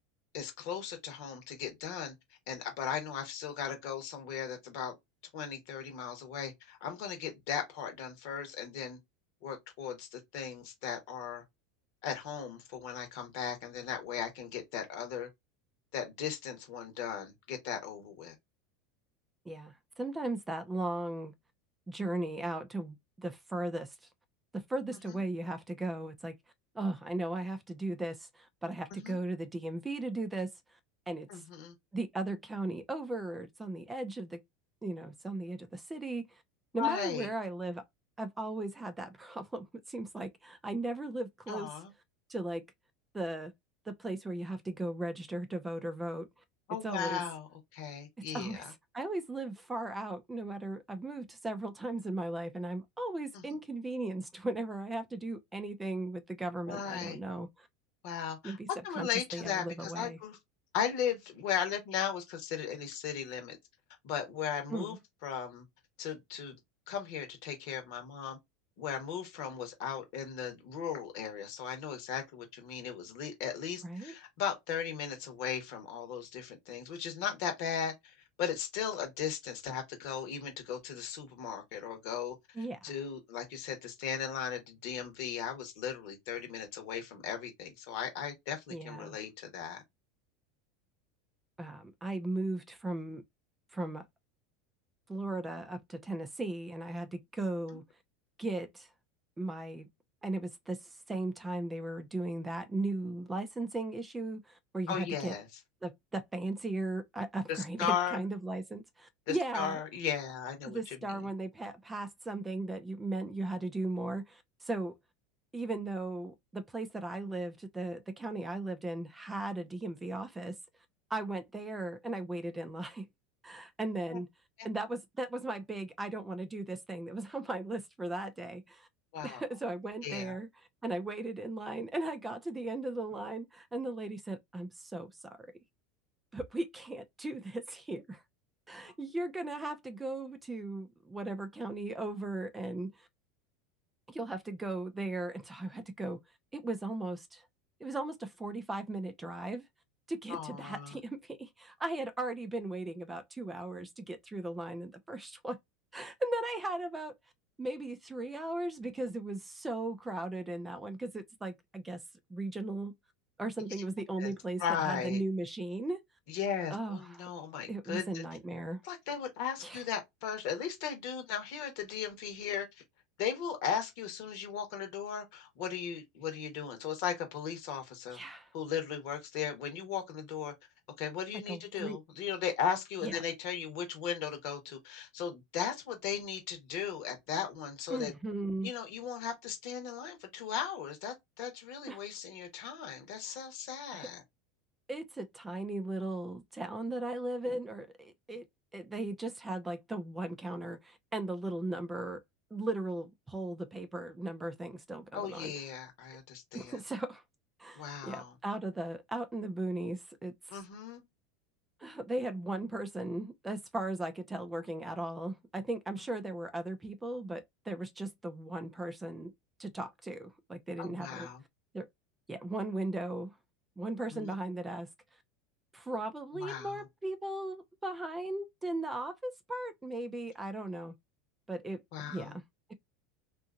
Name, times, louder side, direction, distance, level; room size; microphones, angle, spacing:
voice 1, 0.3-2.1 2.5-5.0 5.3-9.0 9.4-11.4 12.0-15.3 15.9-18.3 25.1-25.2 28.9-29.2 31.3-31.7 36.7-37.3 41.5-41.9 46.7-47.5 47.7-48.7 53.3-53.4 56.7-57.2 58.0-58.6 58.8-60.4 60.7-63.6 64.0-65.6 66.0-66.6 66.9-68.4 68.8-89.8 104.9-105.4 107.5-108.2 109.3-110.8 124.1-124.2 129.1-129.4 130.0-130.4 150.3-151.0 164.2-164.3 164.6-165.2 166.3-168.2 168.8-172.8 173.2-178.2 178.5-180.5 181.0-188.1 188.6-194.2 205.1-206.8 207.7-208.3 210.5-211.0 220.8-221.4 224.1-224.4 226.4-226.8 231.9-232.4, left 8 dB, 65° left, 1.2 m, -37 dB
voice 2, 19.5-21.3 21.9-23.9 24.5-26.3 26.7-30.5 31.1-31.4 31.9-34.4 34.8-36.4 36.7-37.8 38.2-41.7 42.3-42.6 43.1-43.5 43.9-46.3 46.8-47.2 48.3-48.6 48.9-57.7 58.4-58.7 59.0-60.2 64.7-65.0 73.8-74.1 82.6-82.9 88.7-89.2 91.6-93.2 93.7-94.0 95.1-97.8 98.4-98.9 99.4-99.9 100.2-105.3 105.8-109.8 110.6-114.9 115.5-120.5 121.1-123.1 123.4-124.3 124.6-128.9 129.2-130.5 130.8-135.4 136.3-138.2 138.7-143.1 144.1-146.2 146.5-147.4 147.8-149.6 150.1-155.6 155.9-157.1 157.6-162.0 162.3-162.9 163.4-166.0 166.7-167.3 167.7-168.8 169.6-169.8 178.1-178.5 181.5-182.0 183.0-183.2 187.9-188.7 191.9-192.0 193.9-194.1 194.9-198.4 198.7-202.2 202.5-205.5 206.5-207.2 207.6-210.5 211.8-219.3 219.6-221.3 221.7-221.9 222.3-223.3 223.8-224.9 225.7-230.9 231.5-232.4, right 2 dB, 15° right, 0.5 m, -37 dB
2.7 x 2.5 x 2.4 m
hypercardioid pair, 85°, 0 cm